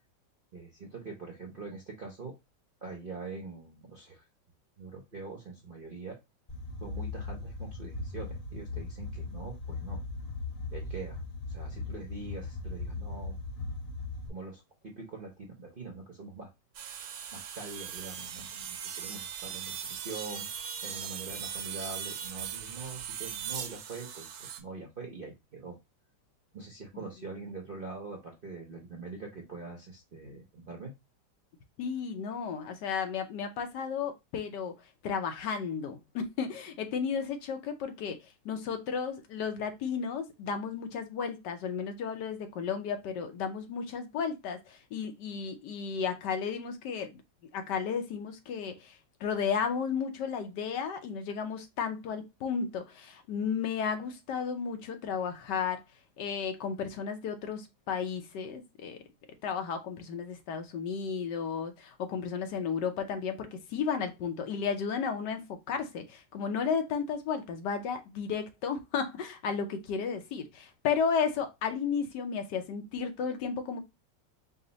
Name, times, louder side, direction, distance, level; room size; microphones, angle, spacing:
voice 1, 0.5-2.4 2.8-4.2 4.8-6.2 6.8-10.0 10.7-11.2 11.5-13.3 14.3-16.5 17.3-25.8 26.5-30.9, right 3 dB, 50° right, 0.6 m, -44 dB
sound 1, 6.5-14.3, left 3 dB, 40° left, 0.8 m, -38 dB
sound 2, 16.7-24.6, right 8 dB, 70° right, 1.0 m, -39 dB
voice 2, 31.8-34.7 35.0-47.2 47.5-55.8 56.2-59.0 59.4-73.8, left 6 dB, 75° left, 1.4 m, -33 dB
5.1 x 2.1 x 3.9 m
omnidirectional pair, 1.9 m